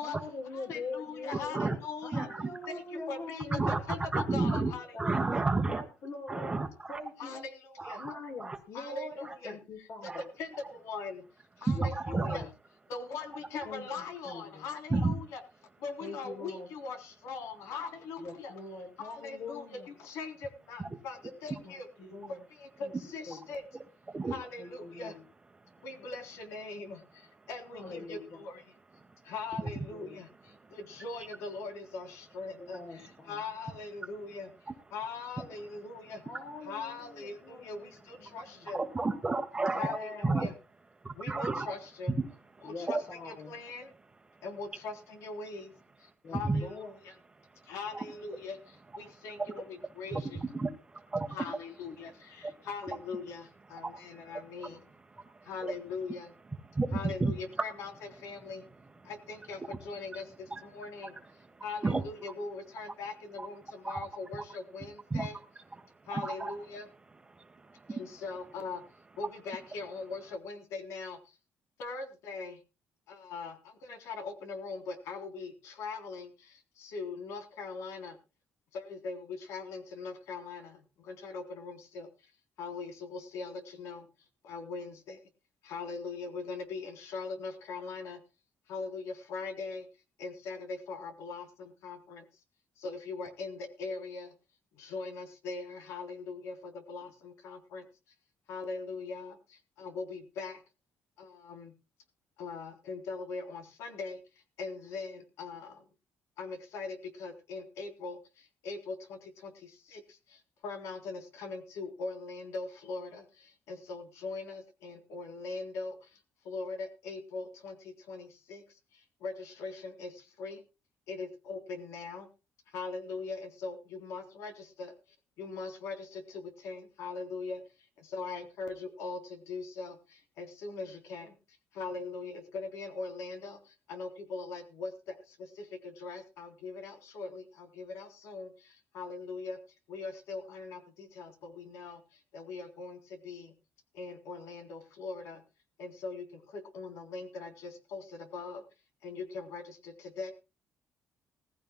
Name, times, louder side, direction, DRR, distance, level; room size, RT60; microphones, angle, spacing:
voice 1, 0.0-1.6 2.0-3.8 4.9-5.2 5.6-6.6 6.9-7.5 8.0-9.2 9.4-10.1 11.7-12.5 13.6-14.7 16.0-16.7 18.2-19.9 21.6-22.4 22.8-22.9 23.3-23.4 24.6-25.2 27.7-28.4 29.6-30.2 32.6-33.4 36.2-37.9 38.2-38.7 39.6-40.5 42.6-43.5 46.2-47.0, left 3 dB, 60° left, 3 dB, 6.4 m, -43 dB
voice 2, 0.5-2.3 2.7-5.2 7.2-8.0 8.7-10.1 10.4-11.3 11.6-12.5 12.9-15.4 15.8-18.5 19.0-21.9 22.3-23.6 24.3-25.2 25.8-28.7 29.2-34.5 34.9-36.2 36.6-38.8 39.7-40.5 41.1-42.1 42.6-43.9 44.4-45.7 46.3-47.2 47.6-50.4 51.3-54.8 55.4-56.3 56.9-58.6 59.0-61.2 61.6-65.4 66.1-66.9 67.9-68.8 69.2-71.2 71.8-72.6 73.1-78.2 78.7-82.1 82.6-84.1 84.4-85.2 85.6-88.2 88.7-89.9 90.2-92.3 92.8-94.3 94.7-97.9 98.5-100.6 101.2-101.7 102.4-104.2 104.6-105.9 106.4-120.6 121.1-122.3 122.7-124.9 125.4-127.6 128.0-139.6 139.9-143.5 143.9-145.4 145.8-148.6 149.0-150.3, left 4 dB, 90° left, 6 dB, 3.6 m, -41 dB
voice 3, 2.1-2.5 3.6-3.8 4.1-4.7 5.0-5.8 6.3-7.0 7.8-8.6 10.1-10.2 11.7-12.4 14.9-15.1 21.5-21.6 24.1-24.3 35.4-35.5 38.3-38.4 38.7-40.0 40.2-40.5 41.0-41.7 42.2-42.3 42.6-43.0 46.4-46.6 47.9-48.0 49.4-49.5 50.1-51.6 52.4-52.7 53.8-54.7 55.1-55.7 56.7-57.3 60.5-60.6 61.0-61.1 61.6-62.0 63.4-63.5 63.8-64.1 64.3-64.4 65.1-65.3 65.8-66.5 67.3-68.0, right 3 dB, 20° right, 7 dB, 1.4 m, -32 dB
20.5 x 15.0 x 2.3 m, 0.31 s
cardioid pair, 125°, 5 cm